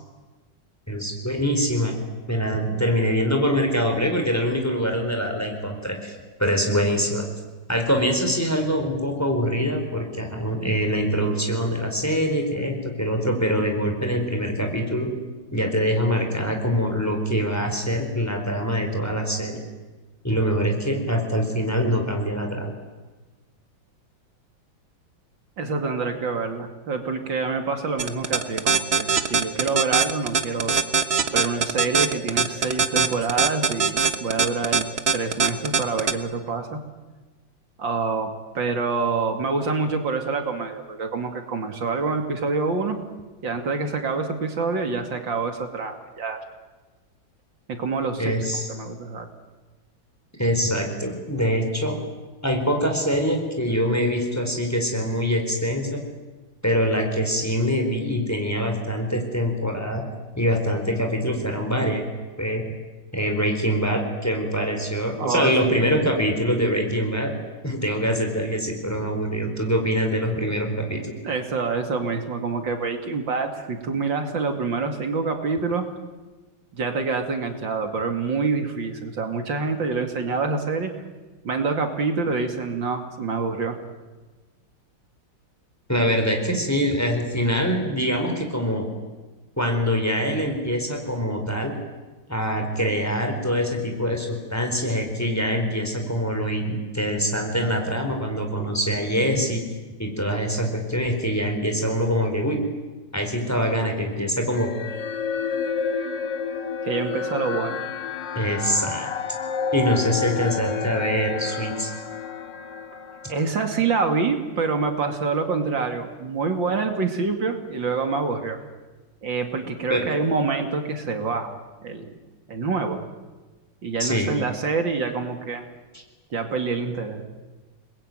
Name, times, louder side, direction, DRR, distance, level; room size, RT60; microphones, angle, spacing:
voice 1, 0.9-2.0 2.3-7.2 7.7-15.1 15.5-19.6 20.2-22.7 48.2-48.7 50.4-52.0 52.4-56.0 56.6-60.1 60.3-62.0 62.4-62.6 63.1-67.3 67.6-71.0 85.9-88.9 89.6-91.7 92.3-99.6 100.0-102.6 103.1-104.7 108.3-109.1 109.7-111.9 119.9-120.1 124.0-124.3, equal, 10° left, 3 dB, 4.5 m, -24 dB
voice 2, 25.6-30.8 31.3-36.8 37.8-43.0 43.4-46.4 47.7-48.3 48.7-49.3 65.2-65.8 71.2-75.9 76.7-80.9 81.4-83.8 106.8-107.8 113.3-118.6 119.2-121.5 121.8-122.1 122.5-123.0 123.8-125.7 126.3-127.3, right 4 dB, 75° right, 6 dB, 3.0 m, -26 dB
sound 1, 28.0-36.1, right 5 dB, 35° right, 1.4 m, -21 dB
sound 2, 104.5-114.0, left 6 dB, 70° left, 2.0 m, -30 dB
29.5 x 20.5 x 9.3 m, 1.2 s
omnidirectional pair, 2.1 m